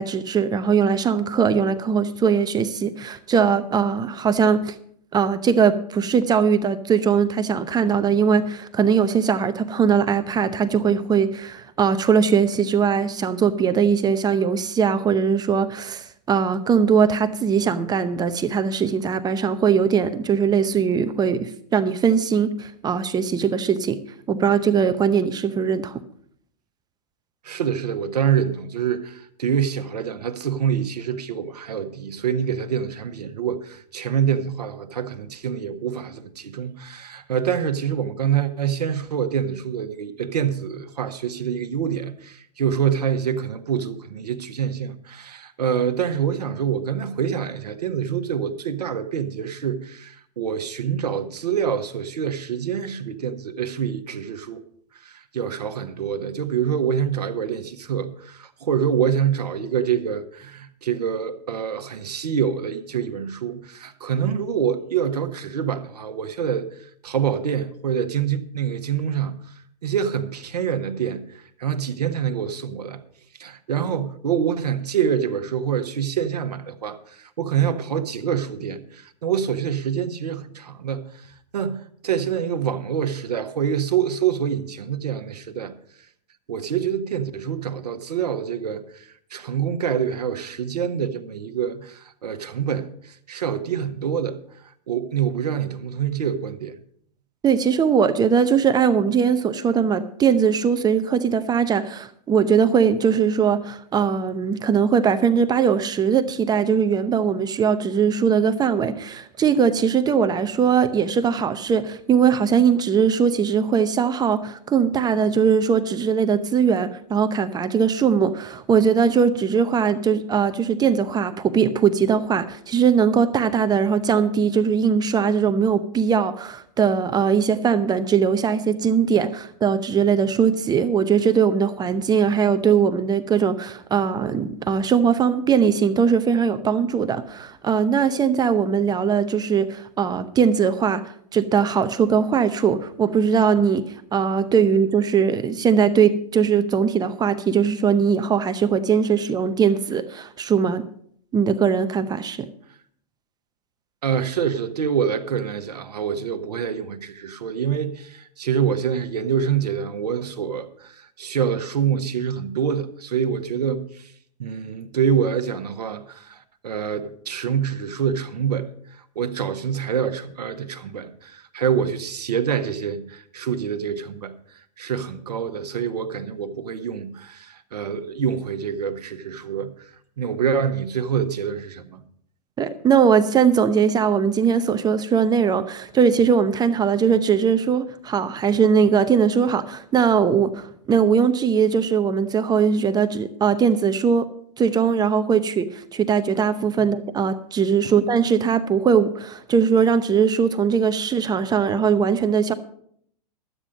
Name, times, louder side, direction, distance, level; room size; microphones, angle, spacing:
voice 1, 0.0-4.8 5.1-24.0 24.3-26.0 97.4-141.0 141.3-143.9 144.1-150.9 151.3-152.5 182.6-194.3 194.6-202.5, right 6 dB, 20° right, 0.7 m, -20 dB
voice 2, 27.4-54.6 55.0-69.4 69.8-73.0 73.4-85.7 86.5-94.4 94.9-96.7 154.0-164.1 164.4-168.7 169.1-174.3 174.8-179.9 180.2-182.0 197.8-197.9, right 8 dB, 80° right, 1.1 m, -26 dB
12.5 x 9.0 x 5.1 m
hypercardioid pair, 110°, 20 cm